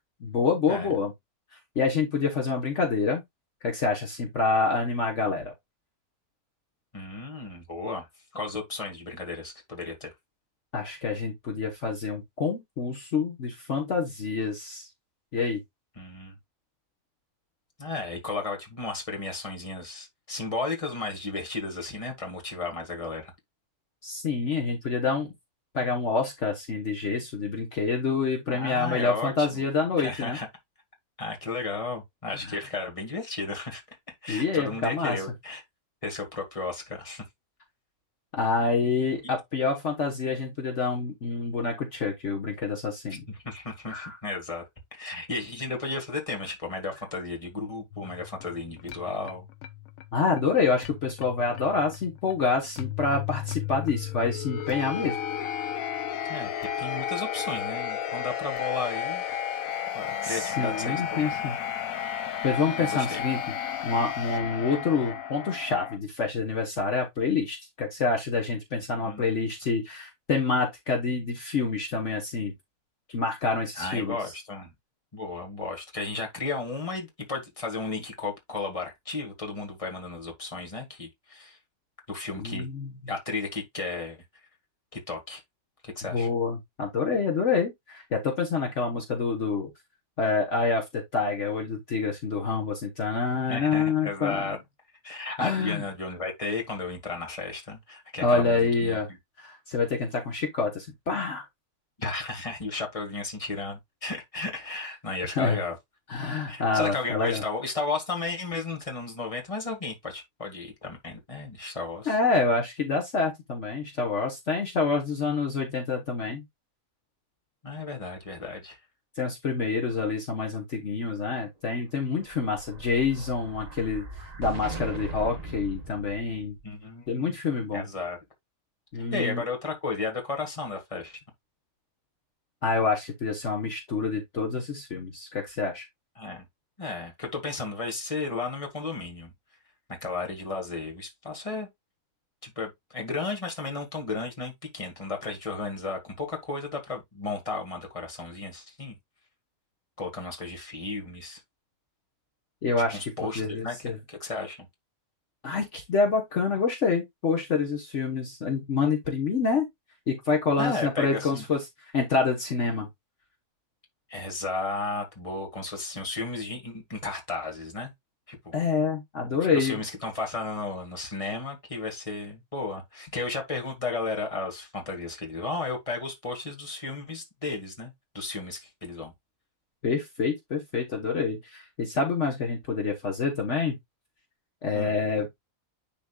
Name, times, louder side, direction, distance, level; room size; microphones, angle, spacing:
voice 1, 0.2-1.1 1.7-3.2 3.6-5.5 10.7-14.9 15.3-15.6 24.0-25.3 25.7-30.4 32.4-32.6 34.3-35.2 38.3-43.2 43.9-44.2 50.1-55.2 60.2-61.5 62.4-63.4 63.8-72.5 73.1-74.2 82.4-83.0 86.1-89.7 90.2-94.4 95.4-95.8 98.2-99.1 99.4-101.5 105.4-105.6 106.1-107.4 112.1-116.4 119.2-124.0 124.4-126.6 127.1-127.9 128.9-129.4 132.6-135.9 152.6-154.0 155.4-159.7 160.1-161.6 161.9-162.9 168.5-169.8 179.8-183.8 184.6-185.4, left 4 dB, 55° left, 1.5 m, -27 dB
voice 2, 6.9-8.1 8.3-10.1 16.0-16.3 17.8-23.3 28.5-29.6 30.0-30.5 31.2-33.8 34.2-35.6 36.0-37.2 43.1-44.6 44.9-49.5 56.3-59.3 59.9-61.2 62.8-63.2 69.0-69.3 73.8-74.7 75.1-81.6 82.1-82.7 83.1-84.2 84.9-85.4 85.8-86.3 93.5-94.6 95.0-99.0 102.0-105.8 106.5-112.2 117.6-118.8 126.6-127.3 127.7-128.2 129.1-131.2 136.2-136.4 136.8-139.3 139.9-141.7 142.4-149.0 150.0-151.4 152.9-154.7 160.6-161.4 164.1-167.9 168.3-168.5 169.2-179.1 184.7-184.9, left 3 dB, 25° left, 1.9 m, -34 dB
sound 1, 47.9-66.0, left 10 dB, 75° left, 1.1 m, -34 dB
Explosion, 122.0-126.6, right 3 dB, 30° right, 1.2 m, -39 dB
10.5 x 3.9 x 2.3 m
omnidirectional pair, 1.5 m